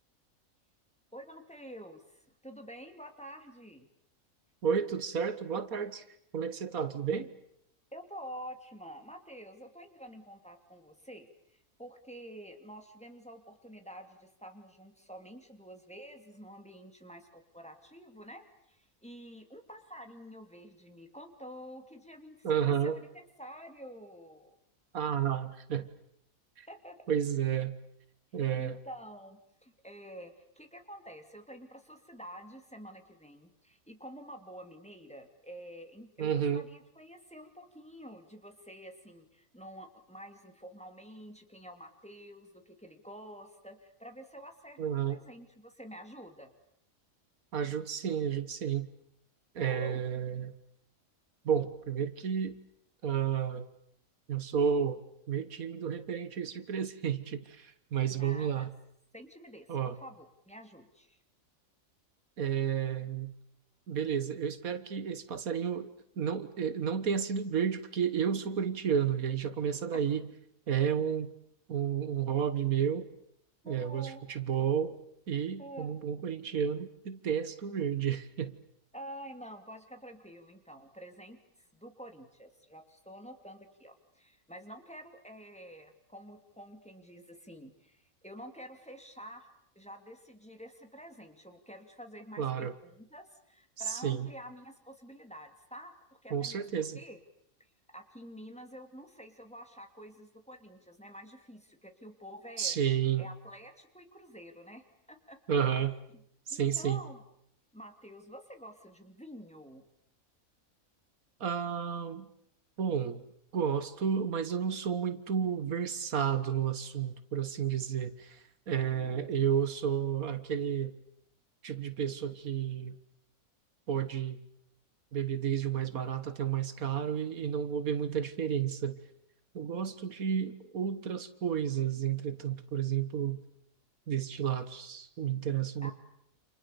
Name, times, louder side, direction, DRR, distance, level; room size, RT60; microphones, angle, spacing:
voice 1, 1.1-3.9 7.9-24.5 26.7-27.0 28.5-46.5 49.6-50.0 58.0-58.7 59.1-61.2 73.6-74.2 75.6-76.0 78.9-96.7 96.9-97.2 97.9-102.8 103.2-105.4 105.7-105.8 106.1-106.2 106.5-107.2 107.7-109.8 114.0-114.1 118.8-119.2 135.8-135.9, equal, 5° left, 5 dB, 3.0 m, -49 dB
voice 2, 4.6-6.0 6.3-7.3 22.4-23.0 24.9-25.9 26.6-26.7 27.1-27.7 28.3-28.8 36.2-36.6 44.8-45.2 47.5-48.9 49.6-50.5 51.5-52.6 53.0-53.7 54.3-55.0 55.3-58.7 59.7-60.0 62.4-63.3 63.9-65.9 66.2-70.3 70.7-71.3 71.7-73.1 73.7-75.0 75.3-78.5 92.4-92.7 93.9-94.3 96.3-97.0 102.6-103.3 105.5-105.9 106.5-107.0 111.4-112.3 112.8-113.2 113.5-118.4 118.7-120.9 121.6-123.0 123.9-124.4 125.1-129.0 129.6-133.4 134.1-135.9, right 8 dB, 80° right, 12 dB, 1.8 m, -31 dB
29.0 x 28.0 x 7.0 m, 0.73 s
omnidirectional pair, 1.5 m